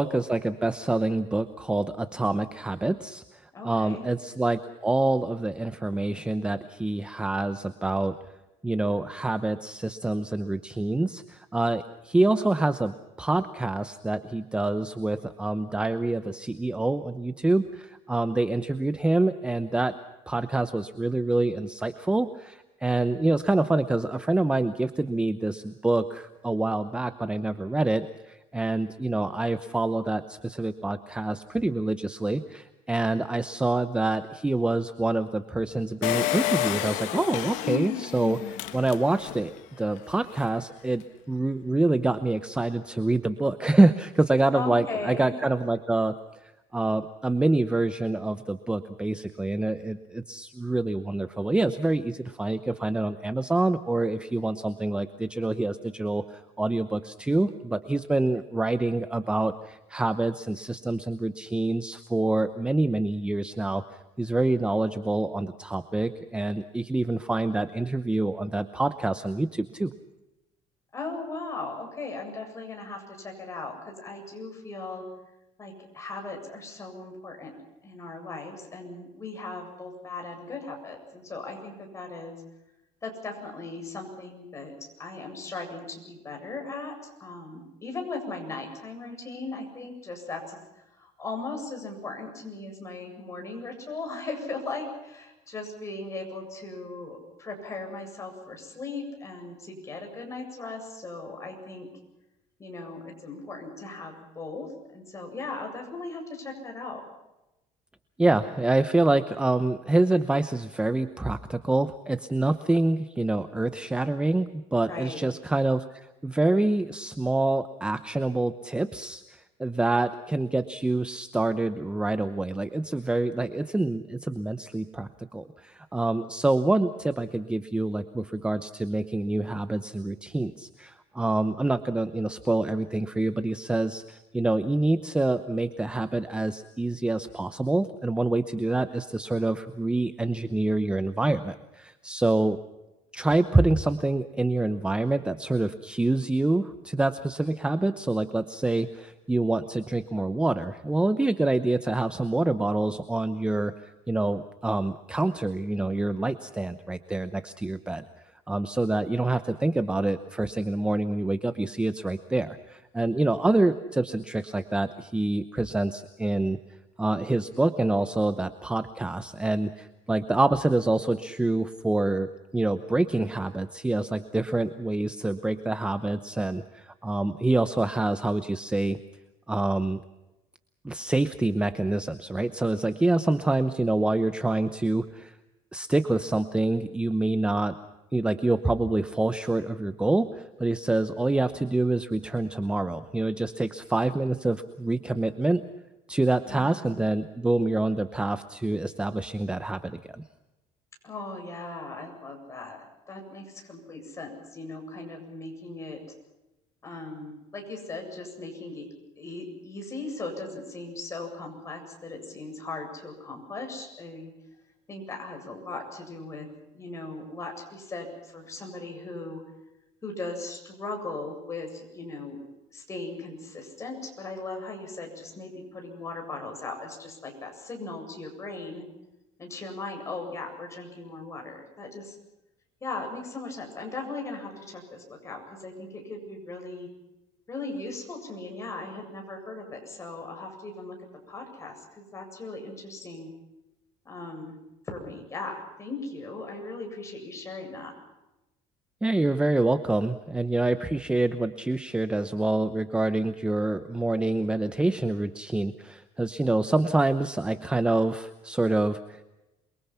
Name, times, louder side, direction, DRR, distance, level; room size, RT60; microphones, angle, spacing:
voice 1, 0.0-8.1 8.6-20.0 20.3-63.8 64.2-69.9 108.2-142.6 143.1-158.0 158.5-166.6 167.0-179.0 179.5-180.0 180.8-185.4 185.7-187.7 188.1-195.6 196.1-200.2 249.0-259.2, right 2 dB, 10° right, 10 dB, 0.9 m, -26 dB
voice 2, 3.5-4.1 44.5-45.4 70.9-75.1 75.6-77.6 77.8-82.4 83.0-101.9 102.6-107.1 114.8-115.2 196.5-197.1 201.0-202.8 203.1-206.0 206.8-208.9 209.2-214.3 214.9-216.5 216.7-219.4 220.0-222.4 222.7-228.8 229.4-232.2 232.8-236.9 237.5-243.3 244.0-244.6 244.8-247.9, left 3 dB, 20° left, 3 dB, 7.8 m, -38 dB
Engine, 36.0-39.5 40.0-40.1 40.2-40.3, left 14 dB, 75° left, 1.6 m, -29 dB
28.0 x 23.0 x 5.8 m, 0.97 s
cardioid pair, 135°, 13 cm